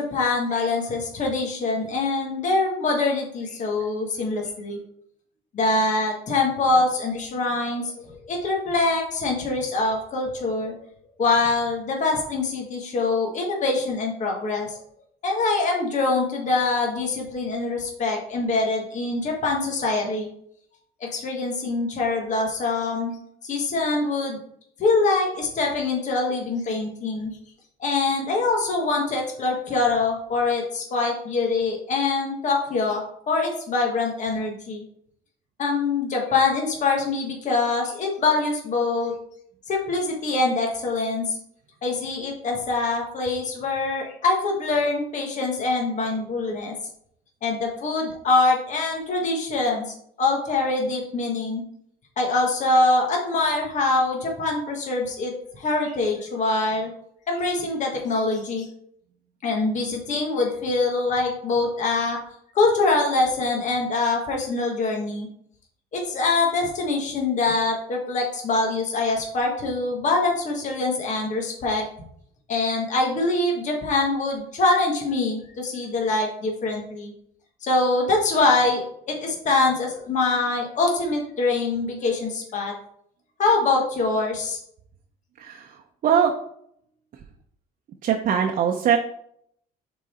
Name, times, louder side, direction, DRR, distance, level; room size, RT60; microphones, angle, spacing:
voice 1, 0.0-4.8 5.5-10.7 11.2-14.8 15.2-20.3 21.0-23.1 23.4-24.4 24.8-27.3 27.8-34.8 35.6-39.1 39.7-41.4 41.8-46.7 47.4-51.6 52.2-56.9 57.3-58.7 59.4-62.2 62.5-65.3 65.9-71.8 72.5-77.1 77.6-78.8 79.1-82.7 83.4-84.6, left 3 dB, 45° left, 0 dB, 1.6 m, -24 dB
voice 2, 85.4-85.7 86.0-86.3 88.0-89.0, right 8 dB, 50° right, 2 dB, 0.8 m, -21 dB
6.2 x 4.0 x 4.3 m, 0.68 s
cardioid pair, 110°, 17 cm